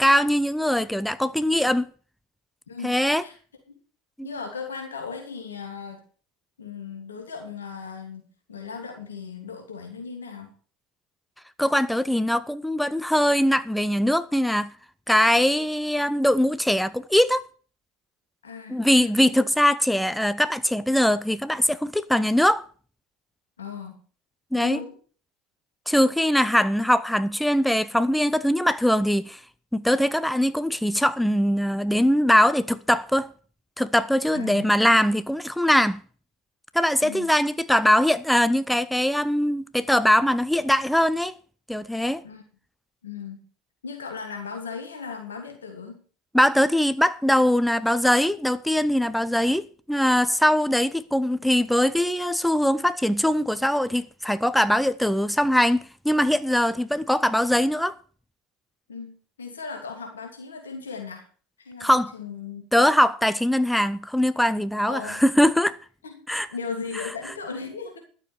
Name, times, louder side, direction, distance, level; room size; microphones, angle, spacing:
voice 1, 0.0-1.9 2.8-3.2 4.2-4.3 11.6-14.7 15.1-17.4 18.7-22.6 24.5-24.8 25.9-29.4 29.7-33.3 33.8-36.0 36.7-41.3 41.7-42.2 46.3-58.0 61.8-62.1 62.7-65.8 66.3-66.5, equal, ahead, 0.7 m, -21 dB
voice 2, 2.7-3.4 4.2-6.0 6.6-10.5 18.4-19.1 23.6-24.0 24.5-25.0 34.3-34.7 37.0-37.3 42.2-42.4 43.0-43.4 43.8-46.0 58.9-61.2 61.6-62.9 64.9-65.2 66.0-66.2 66.5-68.0, left 5 dB, 80° left, 3.1 m, -37 dB
12.5 x 7.1 x 7.2 m
figure-of-eight pair, 75°, 0 cm